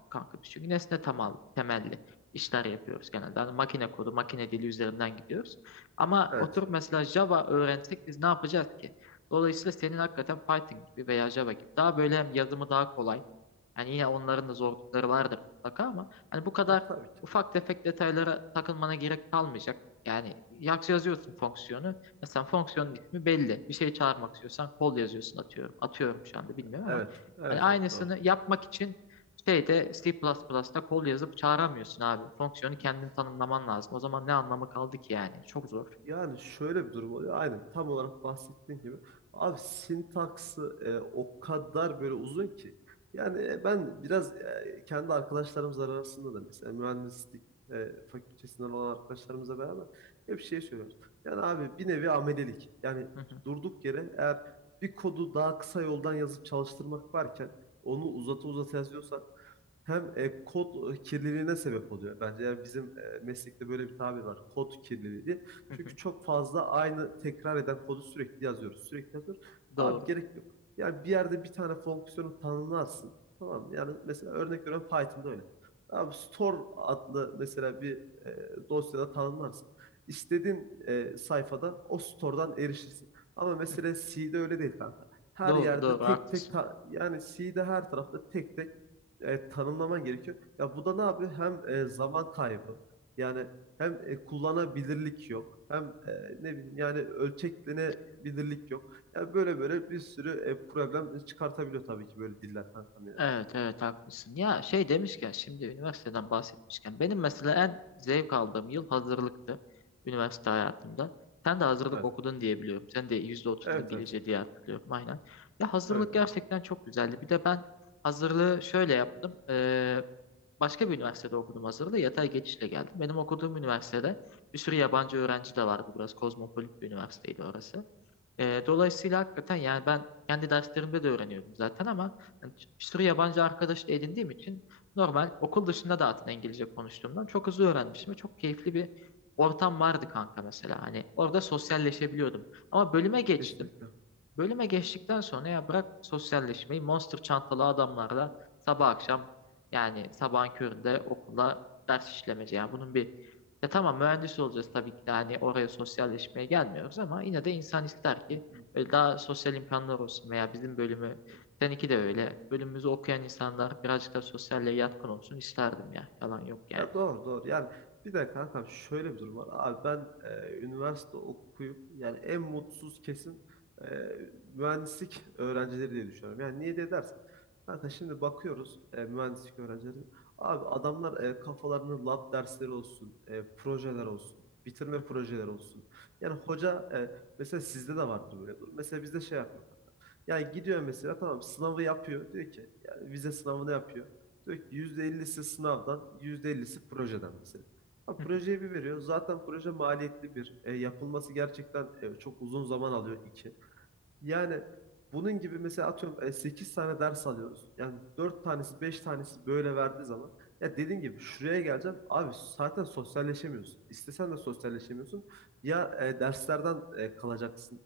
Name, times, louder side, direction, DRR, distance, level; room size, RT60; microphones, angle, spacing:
voice 1, 0.1-2.0 2.3-8.7 9.3-13.2 13.8-15.3 15.8-16.1 16.3-16.8 17.3-19.7 20.1-22.0 22.3-27.0 27.5-29.0 29.5-35.8 53.2-53.3 65.9-66.0 69.7-70.0 85.4-86.2 103.2-109.6 110.0-111.1 111.4-117.6 118.0-120.0 120.6-124.2 124.5-127.8 128.4-130.0 130.3-132.1 132.4-132.5 132.8-134.6 135.0-138.9 139.4-142.4 142.7-143.7 144.4-145.8 146.1-148.3 148.7-149.3 149.7-151.6 151.9-153.1 153.7-158.4 158.7-161.2 161.6-166.9, left 6 dB, 70° left, 16 dB, 0.4 m, -31 dB
voice 2, 16.7-17.0 26.8-27.1 27.4-27.6 27.9-28.0 36.0-38.4 38.7-42.5 43.1-47.2 47.7-48.2 48.6-50.9 51.2-52.5 52.8-53.1 53.5-54.4 54.8-57.5 57.8-59.5 59.9-65.6 66.0-70.2 70.8-73.1 73.4-75.4 75.9-82.9 83.4-84.9 85.4-88.1 88.3-88.7 89.2-92.8 93.2-93.5 93.8-95.4 95.7-103.2 111.9-112.0 113.6-114.0 115.9-116.0 143.8-143.9 158.5-158.6 166.8-173.4 173.8-177.1 177.7-180.0 180.4-184.2 184.8-185.6 185.9-187.1 187.4-189.5 190.0-194.1 194.5-197.6 198.1-203.2 204.2-204.6 205.1-210.3 210.6-217.7, right 4 dB, 50° right, 13 dB, 0.5 m, -35 dB
15.5 x 11.5 x 3.7 m, 1.1 s
head